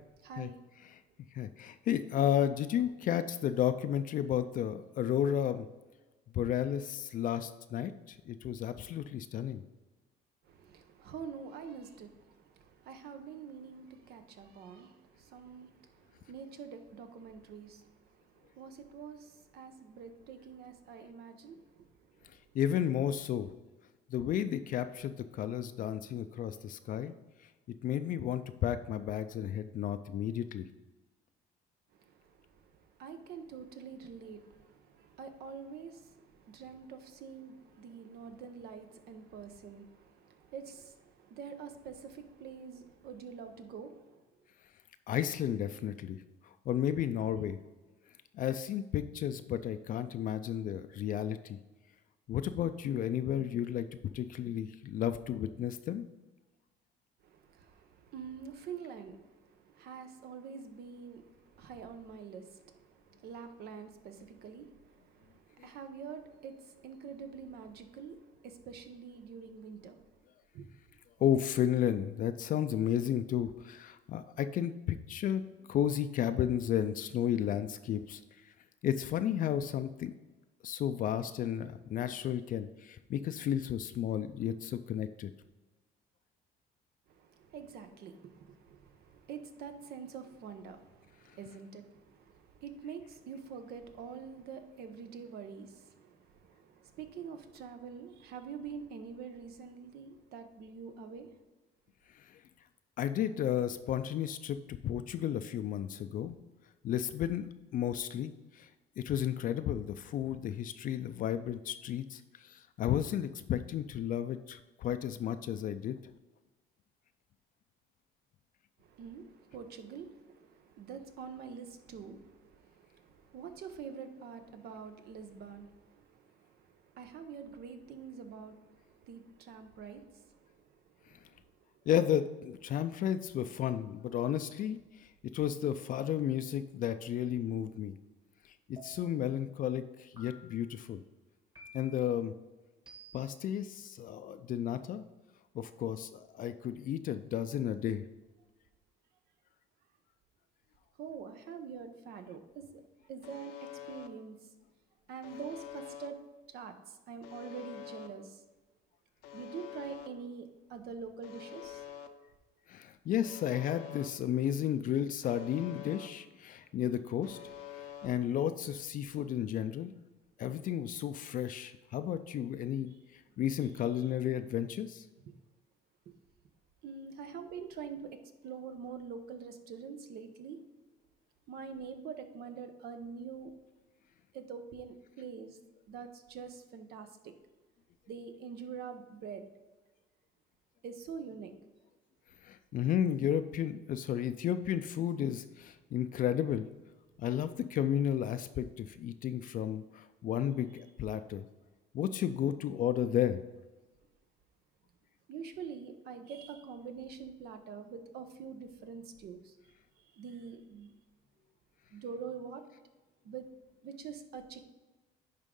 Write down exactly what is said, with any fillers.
Hi. Hi. Hi. Hey, uh, did you catch the documentary about the Aurora Borealis last night? It was absolutely stunning. Oh no, I missed it. I have been meaning to catch up on some nature doc- documentaries. Was it was as breathtaking as I imagined? Even more so, the way they captured the colors dancing across the sky, it made me want to pack my bags and head north immediately. I can totally relate. I always dreamt of seeing the northern lights in person. It's there a specific place would you love to go? Iceland, definitely, or maybe Norway. I've seen pictures, but I can't imagine the reality. What about you? Anywhere you'd like to particularly love to witness them? Mm, Finland has always been high on my list. Lapland specifically. I have heard it's incredibly magical, especially during winter. Oh, Finland. That sounds amazing too. Uh, I can picture cozy cabins and snowy landscapes. It's funny how something so vast and uh, natural can make us feel so small yet so connected. Exactly. It's that sense of wonder, isn't it? It makes you forget all the everyday worries. Speaking of travel, have you been anywhere recently that blew you away? I did a spontaneous trip to Portugal a few months ago, Lisbon mostly. It was incredible, the food, the history, the vibrant streets. I wasn't expecting to love it quite as much as I did. Mm, Portugal? That's on my list too. What's your favorite part about Lisbon? I have heard great things about the tram rides. Yeah, the tram rides were fun, but honestly, it was the fado music that really moved me. It's so melancholic yet beautiful. And the pastéis uh, de nata, of course, I could eat a dozen a day. Oh, I have heard fado is, is an experience. And those custard tarts, I'm already jealous. Did you try any other local dishes? Yes, I had this amazing grilled sardine dish near the coast and lots of seafood in general. Everything was so fresh. How about you? Any recent culinary adventures? Mm, I have been trying to explore more local restaurants lately. My neighbor recommended a new Ethiopian place that's just fantastic. The injera bread is so unique. Hmm European, uh, sorry, Ethiopian food is incredible. I love the communal aspect of eating from one big platter. What's your go-to order there? Usually, I get a combination platter with a few different stews. The dorowat, with which is a chick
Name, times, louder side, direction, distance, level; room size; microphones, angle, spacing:
voice 1, 0.2-0.6 10.4-21.8 22.2-22.3 31.9-44.2 57.2-70.0 70.5-70.7 87.1-101.4 118.8-131.3 151.0-152.8 153.1-154.4 155.1-156.2 156.5-158.4 159.3-161.8 175.2-175.3 176.1-176.2 176.8-180.6 181.5-183.5 184.3-185.6 185.9-187.3 188.1-189.5 190.8-191.5 205.3-209.6 210.1-210.9 211.9-212.6 213.2-213.5 213.8-214.6, right 6 dB, 70° right, 0.8 m, -46 dB
voice 2, 1.3-5.7 6.3-9.6 22.5-23.5 24.1-27.1 27.8-30.6 45.1-46.2 46.7-47.6 48.3-51.6 52.3-53.9 54.1-56.0 71.2-75.4 75.7-78.2 78.8-80.1 80.6-85.3 103.0-106.3 106.8-107.5 107.7-108.7 109.0-116.0 131.9-135.1 135.3-137.9 138.7-141.0 141.7-142.3 143.1-145.0 145.5-148.0 162.7-167.4 168.0-169.9 170.4-175.0 192.4-196.7 197.2-201.5 201.9-203.4, left 10 dB, 55° left, 0.4 m, -33 dB
sound 1, 138.8-139.3 140.2-140.7 141.5-142.1 142.8-143.4, right 1 dB, 30° right, 1.9 m, -54 dB
Alarm, 153.2-154.1 155.2-156.1 157.2-158.1 159.2-160.1 161.2-162.1 163.2-164.1 165.2-166.1 167.2-168.1, left 10 dB, 90° left, 0.7 m, -46 dB
10.5 x 3.7 x 3.7 m
cardioid pair, 110°, 17 cm